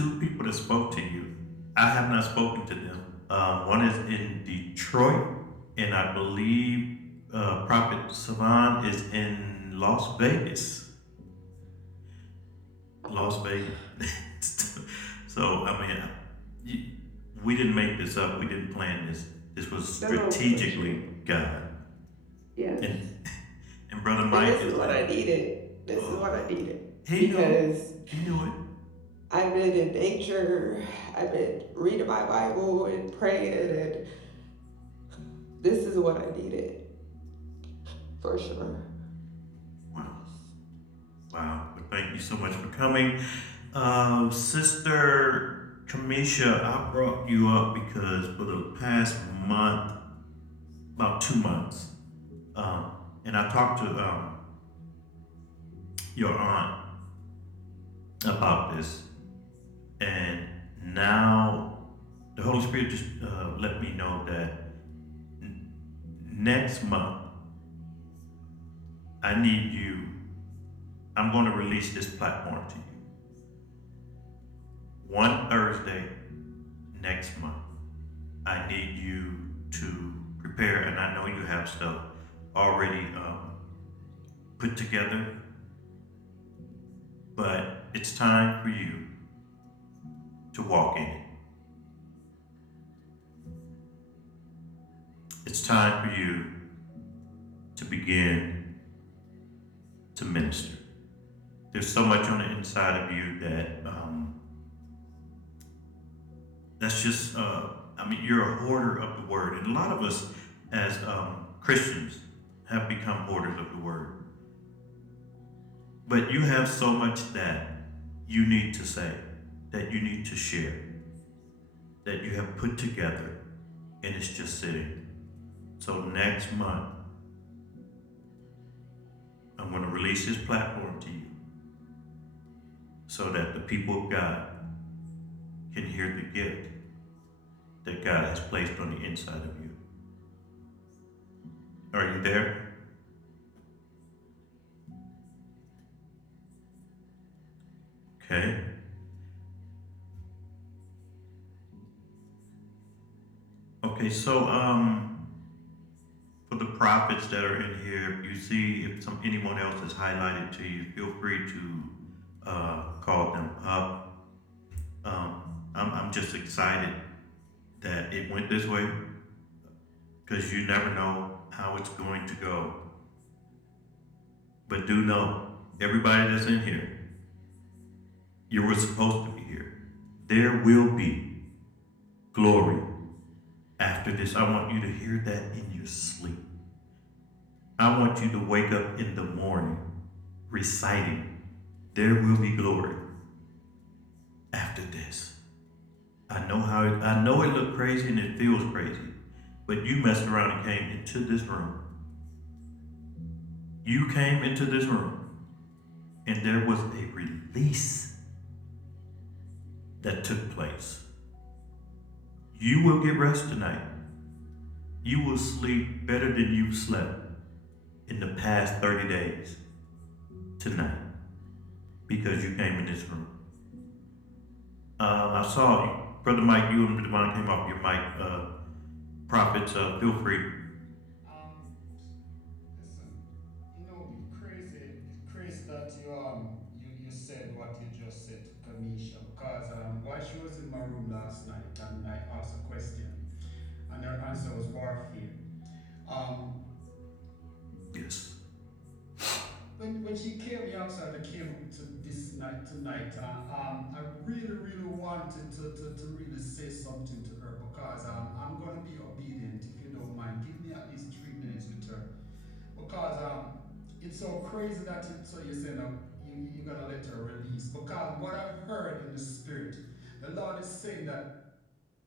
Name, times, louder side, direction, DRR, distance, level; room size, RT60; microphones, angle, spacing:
voice 1, 0.0-1.5 1.8-2.5 2.8-3.0 3.3-5.2 5.8-6.8 7.3-10.8 13.1-13.6 14.0-14.2 14.6-16.1 16.7-16.8 17.4-19.1 19.6-20.9 21.3-21.6 22.8-23.0 23.2-23.3 23.9-24.9 26.0-26.4 27.1-27.5 28.1-28.5 39.9-40.1 41.3-41.6 41.9-47.6 47.9-49.8 51.0-51.8 52.6-52.8 53.2-54.3 56.2-56.7 58.2-59.0 60.0-60.4 60.8-61.6 62.4-64.5 65.4-65.5 66.3-67.1 69.2-70.0 71.2-72.6 75.1-76.0 77.0-77.5 78.5-79.4 79.7-80.3 80.6-81.9 82.5-83.3 84.6-85.2 87.4-87.6 88.2-89.0 90.5-91.1 95.6-96.4 97.8-98.5 100.2-100.6 101.7-104.3 106.8-107.7 108.0-110.2 110.7-111.4 111.6-112.1 112.7-114.1 116.1-117.6 118.3-119.1 119.7-120.7 122.1-123.3 124.0-124.9 125.9-126.8 129.6-131.2 133.2-134.4 134.7-134.8 135.1-135.3 135.7-136.1 136.3-136.5 137.9-139.4 141.9-142.5 148.3-148.5 154.0-155.0 156.8-157.0 157.3-161.8 162.5-162.8 163.1-163.8 165.0-166.9 167.8-168.9 170.3-171.2 171.5-172.7 174.7-175.3 175.8-176.8 178.5-179.1 179.5-179.6 180.3-181.2 182.3-182.8 183.8-186.3 187.8-189.8 190.5-191.2 192.0-192.9 194.5-195.3 196.3-198.9 199.7-201.7 203.2-203.3 203.9-205.1 206.3-208.0 210.0-210.7 212.6-213.8 215.0-215.8 216.1-217.1 218.1-219.3 220.3-221.0 222.2-223.2 223.7-223.8 225.0-225.9 226.3-228.4 229.3-229.5 229.7-230.4 244.3-244.4 247.9-248.2 249.2-249.4, left 2 dB, 75° left, 3 dB, 0.4 m, -27 dB
voice 2, 13.2-13.9 20.0-21.0 22.6-22.9 24.3-25.5 25.9-26.7 27.1-27.8 28.1-28.4 29.3-34.3 35.6-36.7 37.9-38.0 38.2-38.8, right 3 dB, 65° right, 4 dB, 0.3 m, -28 dB
voice 3, 231.2-231.7 232.0-232.1 232.7-233.2 233.7-245.3 245.6-246.6 249.8-262.0 262.3-263.5 264.0-265.9 266.2-271.2, equal, 40° left, -4 dB, 0.7 m, -41 dB
3.1 x 2.1 x 2.2 m, 0.88 s
head